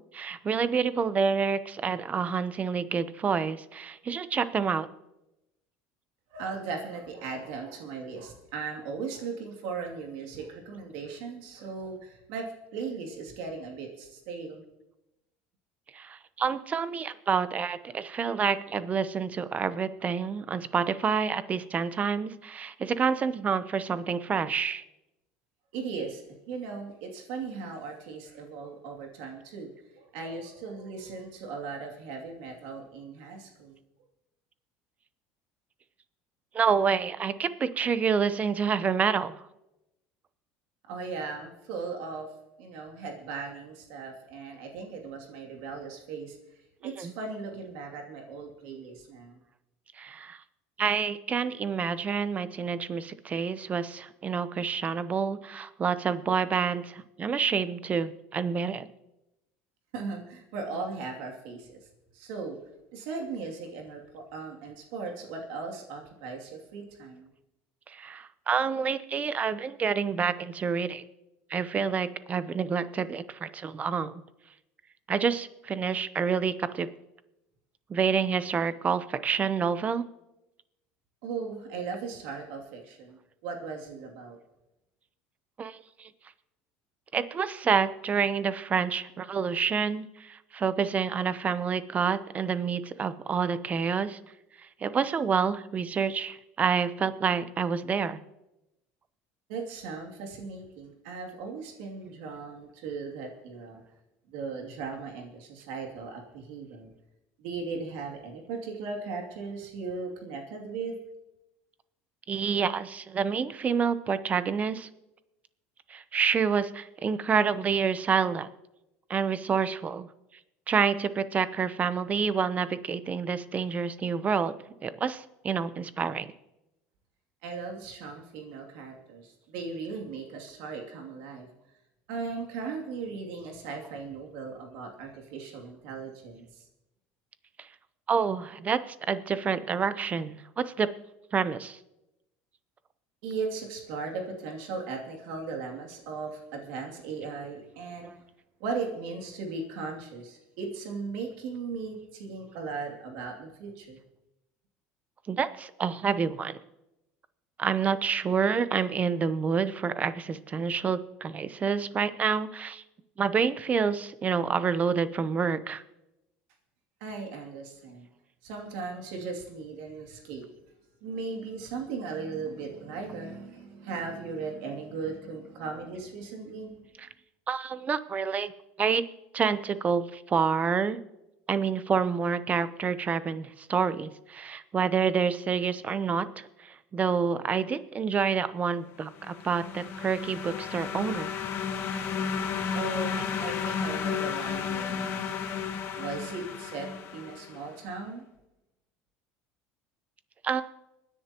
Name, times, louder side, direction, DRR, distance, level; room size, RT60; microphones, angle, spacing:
voice 1, 0.0-4.9 15.9-24.8 36.5-39.4 47.0-47.1 50.0-50.4 50.8-58.9 67.9-71.0 71.5-74.1 75.1-76.9 77.9-80.1 85.6-86.1 87.1-94.2 94.8-98.2 112.3-114.9 115.9-118.5 119.1-120.1 120.7-124.5 124.8-126.3 137.6-137.7 138.1-140.9 141.3-141.8 148.0-148.1 155.3-156.6 157.6-162.8 163.2-165.8 177.5-178.5 178.8-179.0 179.3-181.0 181.5-191.3 200.4-200.6, right 6 dB, 30° right, 13 dB, 0.8 m, -28 dB
voice 2, 6.3-14.6 25.7-33.8 40.8-42.3 42.6-46.4 46.8-49.4 59.9-61.8 62.1-62.6 62.9-67.3 81.2-84.4 99.5-103.8 104.3-106.9 107.4-111.0 127.4-131.5 132.1-136.6 143.2-148.1 148.6-154.0 167.0-168.1 168.4-170.4 171.0-177.0 192.7-195.3 195.9-198.2, right 4 dB, 80° right, 1 dB, 2.7 m, -37 dB
Quitting Time, 189.1-197.7, left 6 dB, 50° left, 1.5 m, -33 dB
25.5 x 10.0 x 3.0 m, 0.93 s
supercardioid pair, 115°, 5 cm